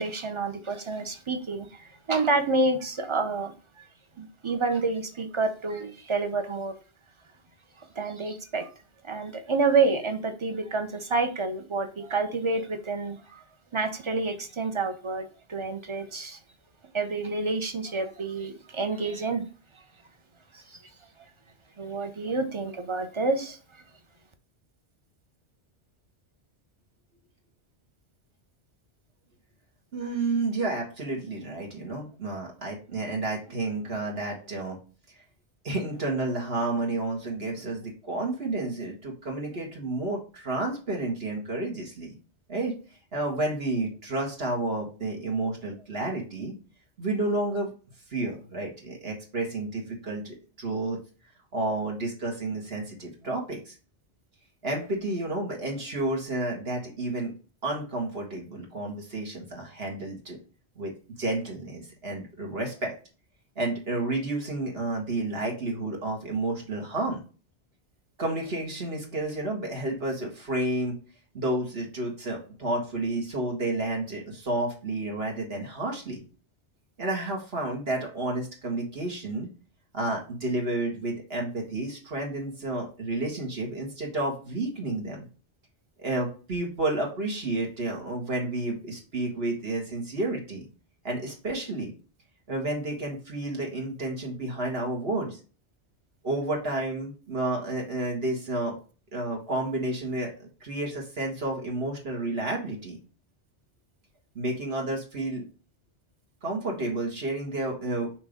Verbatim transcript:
inflection on the person who is speaking, and that makes uh, even the speaker to deliver more than they expect. And in a way, empathy becomes a cycle. What we cultivate within naturally extends outward to enrich every relationship we engage in. So, what do you think about this? Mm, you're absolutely right, you know. Uh, I and I think uh, that uh, internal harmony also gives us the confidence uh, to communicate more transparently and courageously, right? Uh, when we trust our the emotional clarity, we no longer fear, right, expressing difficult truths or discussing sensitive topics. Empathy, you know, ensures uh, that even uncomfortable conversations are handled with gentleness and respect, and uh, reducing uh, the likelihood of emotional harm. Communication skills, you know, help us frame those truths uh, thoughtfully so they land softly rather than harshly. And I have found that honest communication uh, delivered with empathy strengthens uh, relationship instead of weakening them. Uh, people appreciate uh, when we speak with uh, sincerity, and especially uh, when they can feel the intention behind our words. Over time, uh, uh, uh, this uh, uh, combination uh, creates a sense of emotional reliability, making others feel comfortable sharing their uh,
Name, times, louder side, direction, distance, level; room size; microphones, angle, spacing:
voice 1, 0.0-3.5 4.2-6.7 8.0-8.7 9.0-13.4 13.7-16.4 16.9-19.4 20.5-20.8 21.8-23.8, right 3 dB, 30° right, 0.8 m, -28 dB
voice 2, 29.9-34.8 35.6-42.2 42.5-42.8 43.1-46.6 47.0-47.7 48.1-51.0 51.5-53.8 54.6-57.3 57.6-60.4 60.8-60.9 61.2-62.9 63.6-67.2 68.2-71.0 71.3-76.2 77.0-79.5 79.9-85.3 86.0-90.7 91.0-91.9 92.5-95.4 96.2-98.8 99.1-103.0 104.4-105.4 106.4-108.1, right 2 dB, 60° right, 2.0 m, -31 dB
6.0 x 3.1 x 5.1 m
omnidirectional pair, 1.1 m